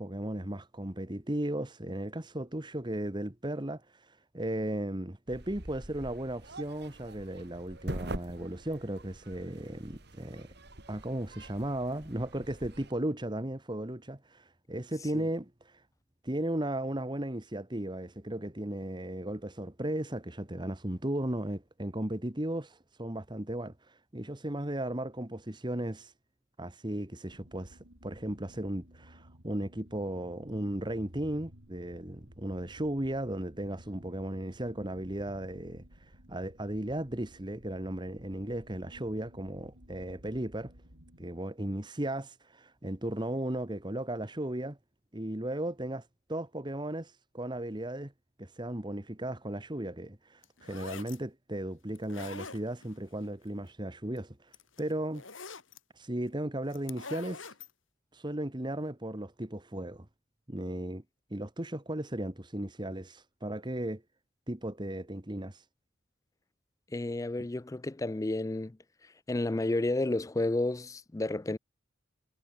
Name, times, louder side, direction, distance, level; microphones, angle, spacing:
voice 1, 0.0-10.5 10.9-15.8 16.2-26.1 26.6-40.7 41.2-44.8 45.1-48.1 48.4-55.2 55.9-57.5 58.1-60.1 60.5-61.0 61.3-64.0 64.5-65.6, right 1 dB, 25° right, 1.5 m, -36 dB
sound 1, 5.3-12.9, right 1 dB, 55° right, 3.6 m, -45 dB
Portal Continuous Rumble, 27.3-41.4, equal, 80° right, 7.8 m, -55 dB
sound 2, 50.4-51.2 51.9-53.0 54.2-54.3 54.5-55.8 56.7-57.7, left 4 dB, 80° left, 4.2 m, -44 dB
voice 2, 66.9-68.8 69.0-71.6, left 2 dB, 15° left, 0.4 m, -31 dB
head